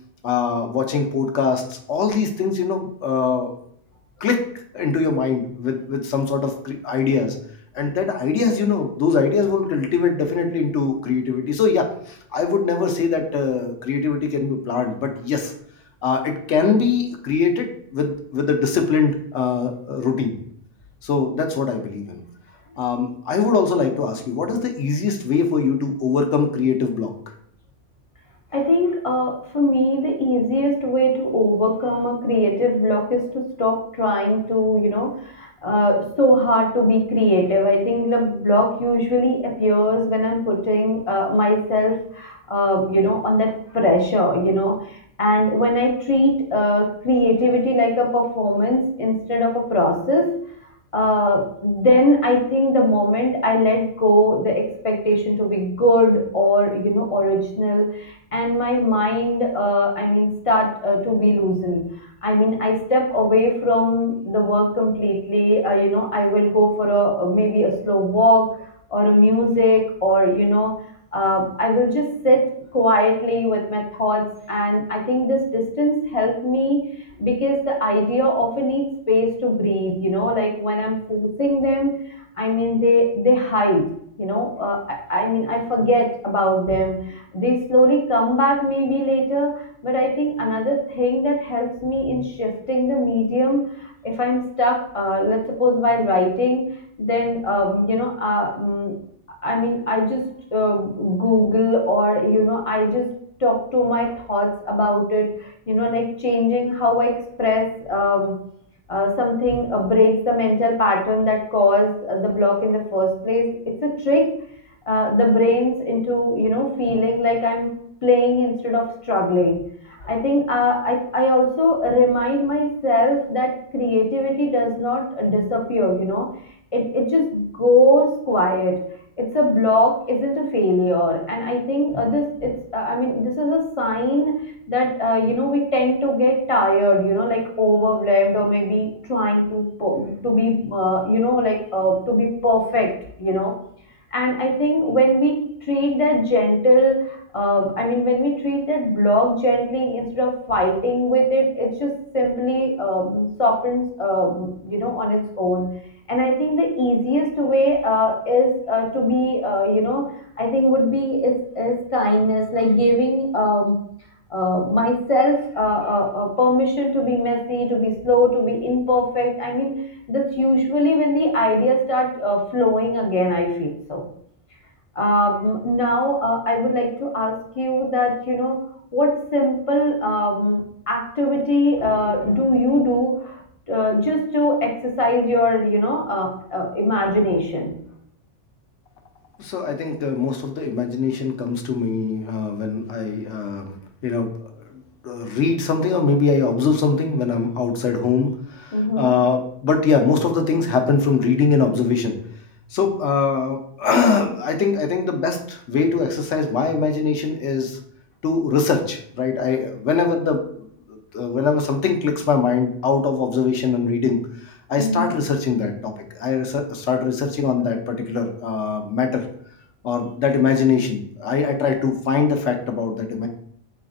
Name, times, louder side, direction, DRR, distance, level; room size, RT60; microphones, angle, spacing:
voice 1, 0.2-3.5 4.2-4.4 4.7-7.4 7.7-15.5 16.0-20.4 21.0-22.2 22.8-27.1 189.4-193.7 194.0-194.7 195.0-202.1 202.7-207.8 208.2-219.3 219.8-223.3, left 5 dB, 75° left, 5 dB, 0.9 m, -22 dB
voice 2, 28.5-44.7 45.2-50.3 50.9-61.8 62.2-68.5 68.9-70.7 71.1-72.4 72.7-76.8 77.2-81.9 82.4-83.8 84.2-89.5 89.8-96.6 97.0-98.9 99.4-100.2 100.5-103.1 103.4-107.1 107.4-108.4 108.9-114.3 114.9-117.7 118.0-119.6 119.9-126.3 126.7-128.8 129.2-134.4 134.7-142.9 143.2-143.5 144.1-145.4 145.7-155.7 156.1-160.0 160.4-163.8 164.3-169.8 170.1-174.1 175.0-178.6 178.9-183.4 183.7-187.7 198.7-199.1 214.8-215.1, left 1 dB, 40° left, 1 dB, 0.5 m, -20 dB
4.0 x 3.3 x 2.5 m, 0.64 s
omnidirectional pair, 1.2 m